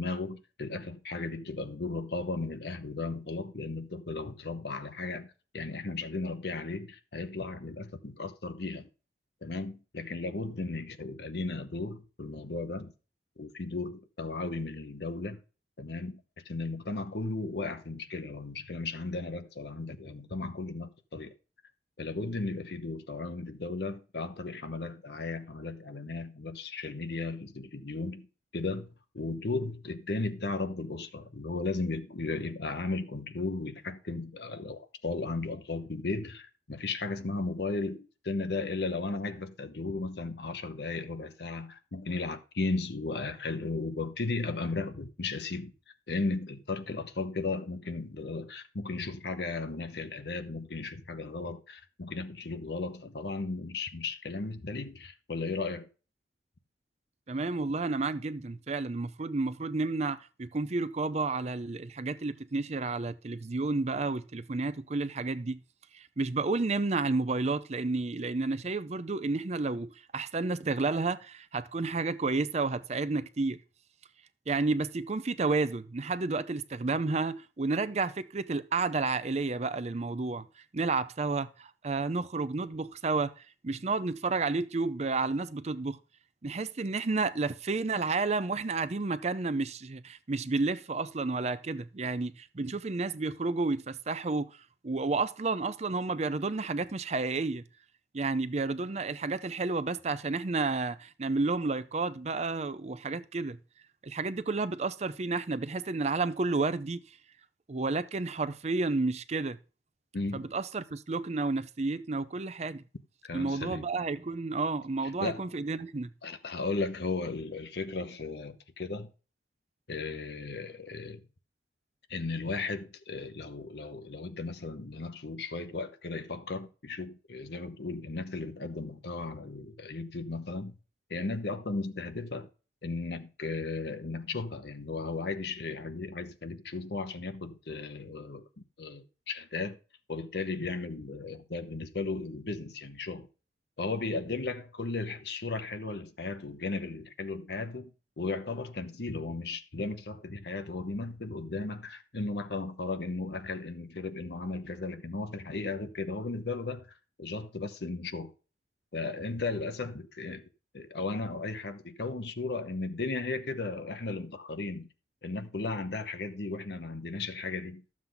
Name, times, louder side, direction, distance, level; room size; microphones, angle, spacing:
voice 1, 0.0-8.9 9.4-12.9 13.4-15.4 15.8-21.3 22.0-28.3 28.5-45.7 46.1-55.9 110.1-110.5 113.2-113.9 115.2-115.5 116.2-119.1 119.9-121.2 122.1-130.8 131.1-132.5 132.8-138.4 138.8-139.8 140.1-143.3 143.8-147.9 148.2-156.9 157.2-158.3 158.9-160.4 160.7-164.9 165.2-167.8, left 3 dB, 65° left, 0.9 m, -35 dB
voice 2, 57.3-65.6 65.9-73.6 74.5-80.5 80.7-86.0 86.4-97.6 98.1-103.6 104.0-107.2 107.7-109.6 110.3-112.8 113.3-116.1, right 3 dB, 40° right, 0.5 m, -31 dB
13.0 x 7.4 x 3.9 m
head